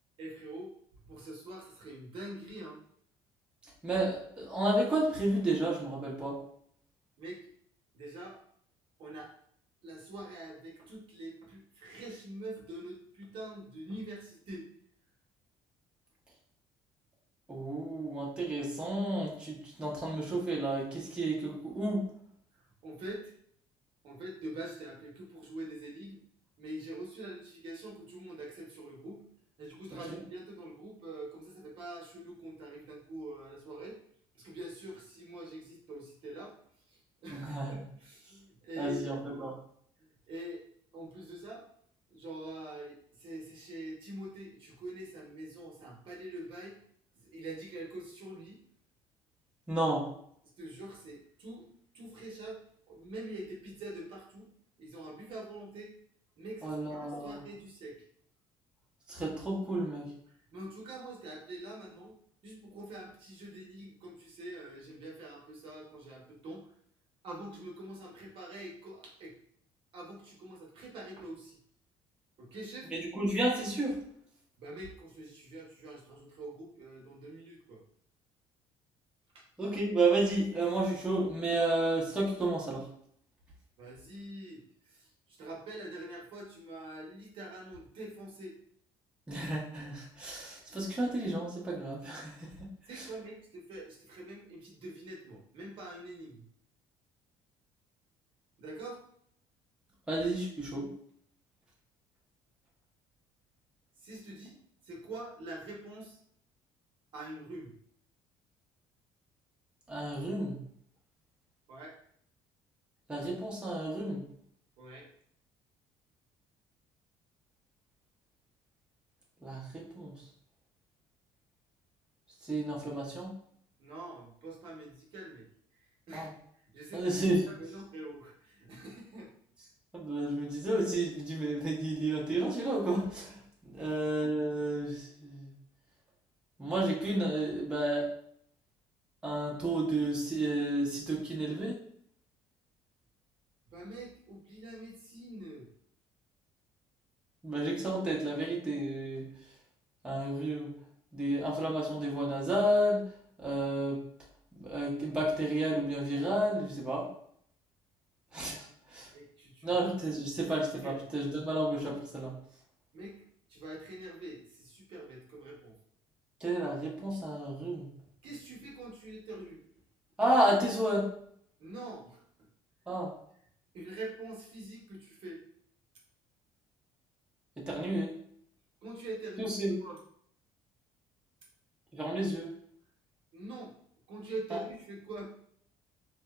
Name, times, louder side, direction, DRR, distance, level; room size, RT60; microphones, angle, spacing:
voice 1, 0.2-2.8 7.2-7.5 7.9-8.4 9.0-9.3 9.8-14.7 22.8-23.3 24.0-26.2 26.6-29.3 29.6-34.0 34.3-36.5 36.9-39.1 40.0-40.6 40.9-41.6 42.1-46.8 47.1-48.6 50.6-51.7 51.9-52.6 52.9-54.5 54.8-55.9 56.4-58.0 60.3-62.1 62.4-66.7 67.2-69.3 69.9-71.6 72.4-72.9 74.6-77.8 79.3-79.4 83.8-88.5 92.9-96.4 98.6-99.0 104.0-104.6 104.8-106.2 107.1-107.7 111.7-112.0 114.8-115.1 123.8-125.5 125.8-126.3 126.6-127.1 127.5-129.3 133.7-133.9 143.7-145.7 159.1-159.7 160.4-160.5 160.8-161.0 162.9-163.2 163.5-165.7 168.2-169.6 171.6-172.5 173.7-175.4 178.8-179.5 179.8-180.0 183.3-183.7 184.1-185.2, right 1 dB, 55° right, -2 dB, 0.8 m, -45 dB
voice 2, 3.8-6.4 17.5-22.1 30.1-30.2 37.3-37.8 38.8-39.6 49.7-50.1 56.6-57.4 59.1-60.1 73.1-74.0 79.6-82.9 89.3-92.7 93.0-93.1 100.1-100.9 109.9-110.6 113.1-114.2 119.4-120.2 122.4-123.3 126.1-126.3 126.9-127.4 129.9-135.5 136.6-138.1 139.2-141.8 147.4-149.3 150.0-150.7 151.1-153.1 153.4-154.0 154.6-157.1 158.3-159.1 159.6-162.4 166.4-167.9 170.2-171.1 172.9-173.1 177.6-178.1 179.4-179.7 181.9-182.5 184.5-184.6, right 1 dB, 10° right, -4 dB, 0.6 m, -32 dB
2.7 x 2.0 x 2.2 m, 0.66 s
cardioid pair, 115°, 10 cm